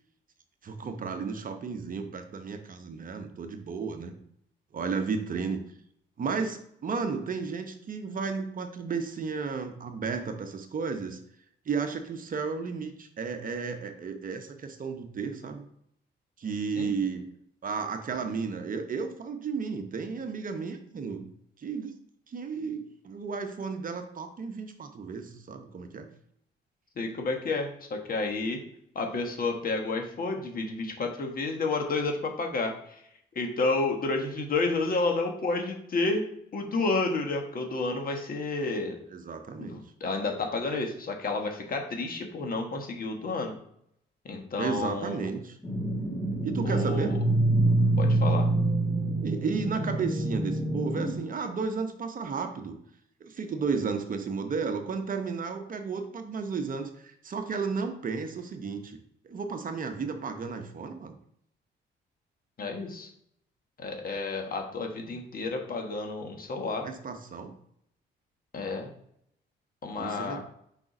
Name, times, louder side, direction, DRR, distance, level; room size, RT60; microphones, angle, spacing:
voice 1, 0.6-4.1 4.7-5.6 6.2-11.2 11.7-15.6 16.4-17.2 17.6-21.3 21.6-21.9 22.3-26.1 39.1-39.8 44.6-45.6 46.4-47.1 49.2-52.8 53.2-59.0 59.2-61.1 66.8-67.5 70.0-70.4, right 5 dB, 45° right, 7 dB, 0.8 m, -33 dB
voice 2, 26.9-28.6 28.9-33.0 33.3-36.3 36.5-39.0 39.6-43.6 44.2-45.3 46.6-47.2 48.0-48.5 62.6-63.1 63.8-66.9 68.5-68.9 69.8-70.4, left 3 dB, 45° left, 2 dB, 1.3 m, -30 dB
sound 1, 45.6-51.2, right 2 dB, 10° left, 2.0 m, -26 dB
4.9 x 3.8 x 4.9 m, 0.71 s
cardioid pair, 90°, 20 cm